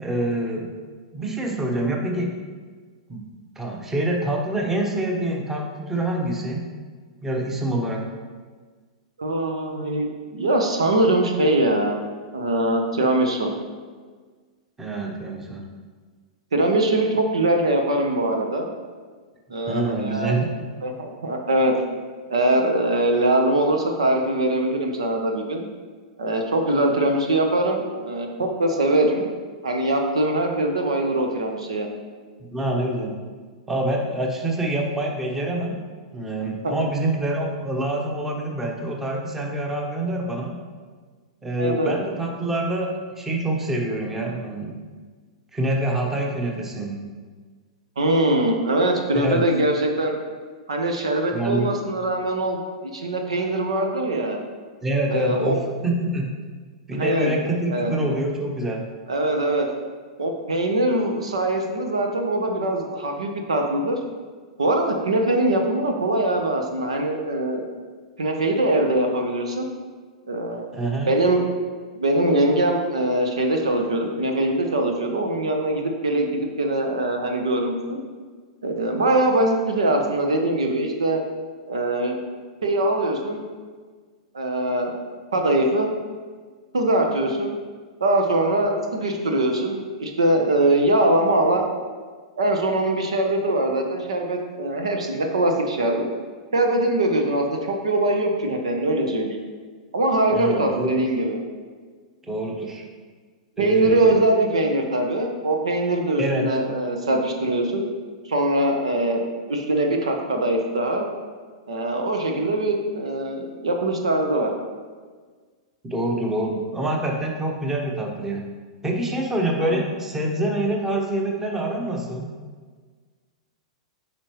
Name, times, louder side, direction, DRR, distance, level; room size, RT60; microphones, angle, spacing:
voice 1, 0.0-0.7 1.1-2.3 3.1-3.3 3.6-6.7 7.2-8.0 14.8-15.7 19.7-20.5 32.5-33.2 33.7-35.8 36.1-40.6 41.4-44.8 45.5-47.0 49.1-49.5 51.3-51.7 54.8-56.3 56.9-58.8 70.7-71.1 100.3-101.0 102.2-102.8 103.6-104.1 106.2-106.5 115.8-118.4 118.8-122.3, right 1 dB, 10° right, 0 dB, 1.0 m, -26 dB
voice 2, 9.2-12.0 12.3-13.5 16.5-18.7 19.5-20.4 20.8-21.7 22.3-25.6 26.2-29.2 29.6-31.9 36.6-36.7 41.6-41.9 48.0-50.1 50.7-52.6 52.9-54.4 55.1-55.6 56.9-57.3 57.7-57.9 59.1-59.7 60.2-64.0 64.6-67.7 68.2-69.7 70.3-70.6 71.1-71.4 71.9-78.0 78.6-81.2 81.7-82.2 82.6-83.4 84.3-84.9 85.3-85.9 86.7-87.6 88.0-91.7 92.4-96.1 96.5-99.4 99.9-101.4 103.6-107.9 108.2-111.1 111.7-114.5 119.6-119.8, right 1 dB, 70° right, 3 dB, 0.9 m, -22 dB
8.5 x 5.1 x 3.1 m, 1.5 s
figure-of-eight pair, 100°, 3 cm